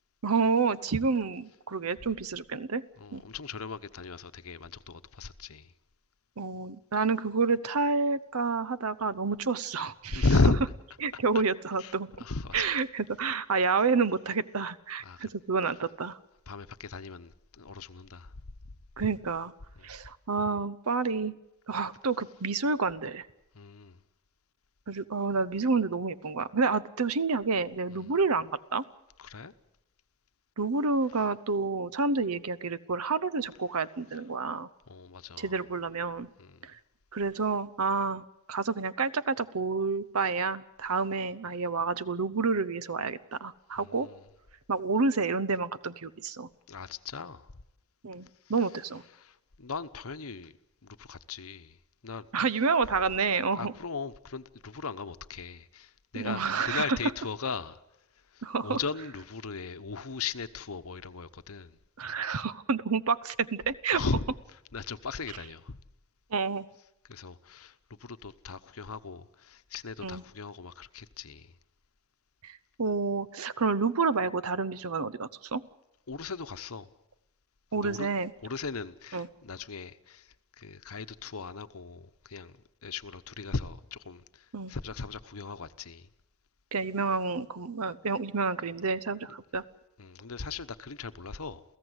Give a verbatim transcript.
어 지금 그러게 좀 비싸졌겠는데? 어, 음. 엄청 저렴하게 다녀와서 되게 만족도가 높았었지. 어 나는 그거를 탈까 하다가 너무 추웠어. 겨울이었잖아 또. 아, 맞아. 그래서 '아 야외는 못 타겠다.' 아, 그 그래서 그건 안 탔다. 밤에 밖에 다니면 얼어 죽는다. 그니까. 음, 아 파리. 아 또 그 미술관들. 음, 그래 가지고 아 나 미술관들 너무 예쁜 거야. 근데 아 또 신기하게 내가 음. 루브르를 안 갔다. 그래? 루브르가 또 사람들이 얘기하기를 그걸 하루를 잡고 가야 된다는 거야, 어, 맞아. 제대로 보려면. 음, 그래서 아 가서 그냥 깔짝깔짝 볼 바에야 다음에 아예 와 가지고 루브르를 위해서 와야겠다 하고 음. 막 오르세 이런 데만 갔던 기억이 있어. 아, 진짜? 응. 넌 어땠어? 난 당연히 루브르 갔지. 나, 아 유명한 거 다 갔네. 아, 어. 그럼, 그런, 루브르 안 가면 어떡해. 내가 그날 데이 투어가 오전 루브르에 오후 시내 투어 뭐 이런 거였거든. 너무 빡센데? 난 좀 빡세게 다녀. 어. 그래서 루브르도 다 구경하고 시내도 다 응. 구경하고 막 그렇게 했지. 어, 그럼 루브르 말고 다른 미술관 어디 갔었어? 오르세도 갔어. 근데 오르, 오르세. 오르세는 응. 나중에 그 가이드 투어 안 하고 그냥 여자친구랑 둘이 가서 조금 응. 사부작사부작 구경하고 왔지. 그냥 유명한 그- 아, 명- 유명한 그림들 사람들 각자. 음, 근데 사실 나 그림 잘 몰라서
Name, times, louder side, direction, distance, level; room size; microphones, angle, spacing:
voice 1, 0.2-2.8 3.1-3.2 6.4-10.3 11.0-12.1 12.5-16.2 19.0-19.5 19.8-21.3 21.7-23.3 24.9-28.8 30.6-34.7 35.4-36.3 36.6-36.7 37.1-44.1 44.7-46.5 48.0-49.0 52.3-53.7 56.1-57.0 58.4-58.8 62.0-64.0 66.3-66.7 70.0-70.2 72.4-75.6 77.7-78.3 79.1-79.3 84.5-84.7 86.7-89.6, right 4 dB, 85° right, 0.9 m, -29 dB
voice 2, 3.0-5.7 10.1-10.6 11.8-12.7 15.0-15.3 16.5-18.3 23.5-24.0 27.9-28.1 29.2-29.5 34.9-35.6 36.4-36.7 43.8-44.2 46.7-47.5 49.1-50.5 50.8-51.8 52.0-52.4 53.5-57.8 58.3-61.8 63.9-64.2 64.7-65.8 67.1-67.7 68.0-71.5 76.1-76.9 77.8-78.1 78.4-80.3 80.6-86.1 90.0-91.6, left 4 dB, 80° left, 1.0 m, -36 dB
28.5 x 16.0 x 8.1 m
head